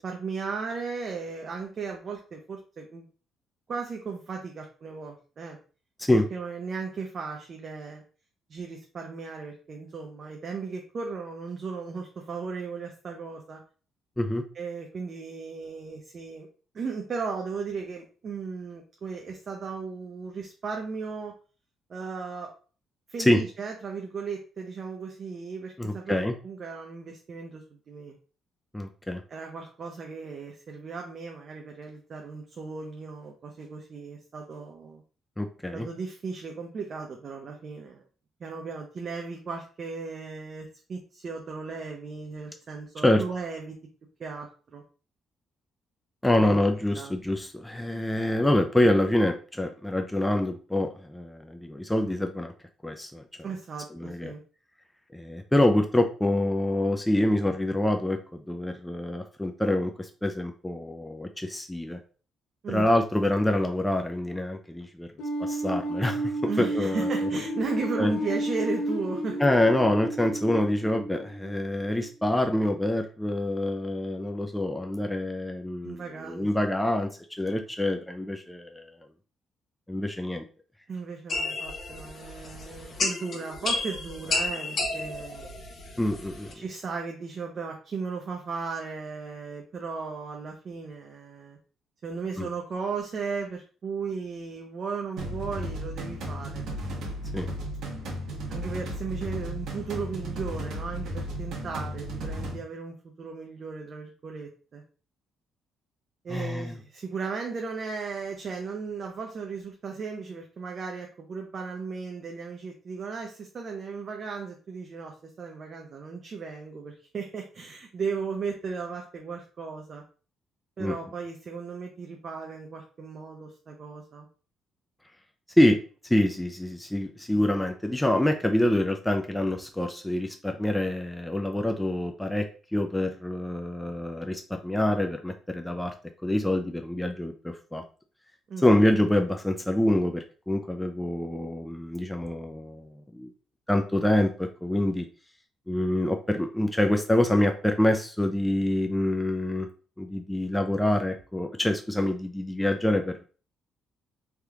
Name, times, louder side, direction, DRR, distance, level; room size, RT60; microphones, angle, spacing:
voice 1, 0.0-3.1 3.7-5.6 6.3-8.0 8.5-13.6 14.5-16.5 16.7-21.3 21.9-22.5 23.1-28.2 29.3-35.0 35.7-38.0 38.4-43.8 44.2-44.8 46.4-46.6 47.0-47.1 53.4-54.4 62.6-62.9 66.4-69.4 75.8-76.6 80.9-85.5 86.5-91.6 92.0-96.7 98.5-104.8 106.2-120.0 120.8-124.3 138.5-138.7, right 5 dB, 45° right, 2 dB, 0.5 m, -36 dB
voice 2, 25.8-26.3 28.7-29.2 35.4-35.9 43.0-43.2 46.2-52.5 52.8-53.2 54.0-54.3 55.1-62.0 62.7-65.1 65.4-67.3 68.0-68.1 69.4-77.1 77.4-78.9 79.9-80.4 86.0-86.5 92.4-92.5 97.3-97.5 106.3-106.7 120.8-121.0 125.6-125.8 126.0-135.9 136.2-137.8 138.6-143.3 143.7-145.1 145.7-149.7 150.0-153.2, left 1 dB, 5° left, 4 dB, 0.3 m, -26 dB
sound 1, 65.2-72.1, right 1 dB, 90° left, 0.8 m, -32 dB
sound 2, 81.3-86.5, left 3 dB, 50° left, 0.8 m, -32 dB
sound 3, 95.2-102.6, equal, 75° right, 1.1 m, -34 dB
3.4 x 2.8 x 2.3 m, 0.38 s
cardioid pair, 95°, 0 cm